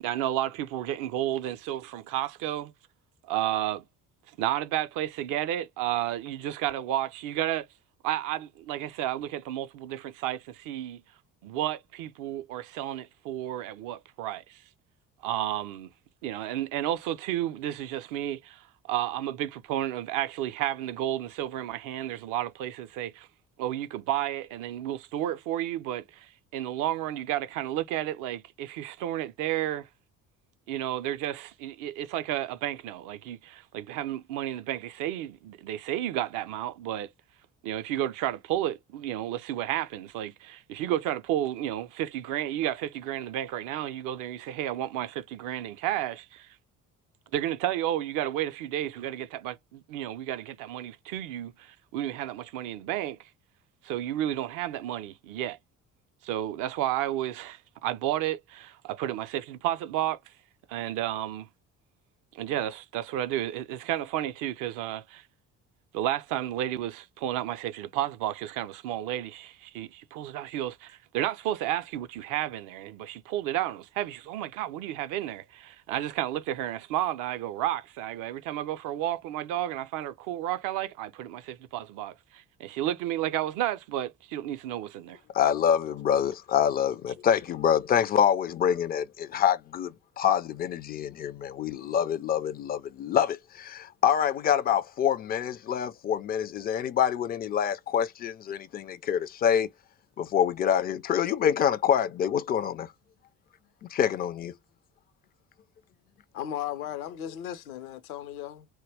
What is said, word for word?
Now, I know a lot of people were getting gold and silver from Costco. Uh, it's not a bad place to get it. Uh, you just got to watch. You got to, I, I, like I said, I look at the multiple different sites and see what people are selling it for at what price. Um, you know, and, and also, too, this is just me. Uh, I'm a big proponent of actually having the gold and silver in my hand. There's a lot of places that say, oh, you could buy it and then we'll store it for you. But in the long run, you got to kind of look at it like if you're storing it there, you know, they're just, it's like a, a bank note. Like you, like having money in the bank, they say you, they say you got that amount, but, you know, if you go to try to pull it, you know, let's see what happens. Like if you go try to pull, you know, fifty grand, you got fifty grand in the bank right now, and you go there and you say, hey, I want my fifty grand in cash. They're going to tell you, oh, you got to wait a few days. We got to get that, by, you know, we got to get that money to you. We don't even have that much money in the bank. So you really don't have that money yet. So that's why I always, I bought it. I put it in my safety deposit box. And, um, and yeah, that's, that's what I do. It, it's kind of funny too, because, uh, the last time the lady was pulling out my safety deposit box, she was kind of a small lady. She, she pulls it out. She goes, they're not supposed to ask you what you have in there. But she pulled it out and it was heavy. She goes, oh my God, what do you have in there? And I just kind of looked at her and I smiled and I go, rocks. I go, every time I go for a walk with my dog and I find a cool rock I like, I put it in my safety deposit box. And she looked at me like I was nuts, but she don't need to know what's in there. I love it, brother. I love it, man. Thank you, brother. Thanks for always bringing that hot, good, positive energy in here, man. We love it, love it, love it, love it. All right, we got about four minutes left. Four minutes. Is there anybody with any last questions or anything they care to say before we get out of here? Trill, you've been kind of quiet today. What's going on now? I'm checking on you. I'm all right. I'm just listening, Antonio.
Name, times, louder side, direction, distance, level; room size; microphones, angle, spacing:
voice 1, 0.0-2.7 3.2-3.8 4.4-7.7 8.0-11.0 11.4-14.6 15.2-15.9 16.2-23.3 23.6-29.9 30.7-37.1 37.6-46.6 47.3-53.3 53.8-55.6 56.2-60.3 60.7-61.5 62.3-65.2 65.9-85.2, right 12 dB, 50° right, 0.4 m, -32 dB
voice 2, 85.3-99.7 100.2-102.9 103.9-104.5, left 9 dB, 25° left, 0.3 m, -26 dB
voice 3, 106.3-108.7, left 11 dB, 70° left, 0.6 m, -36 dB
2.1 x 2.1 x 3.2 m
figure-of-eight pair, 50°, 45 cm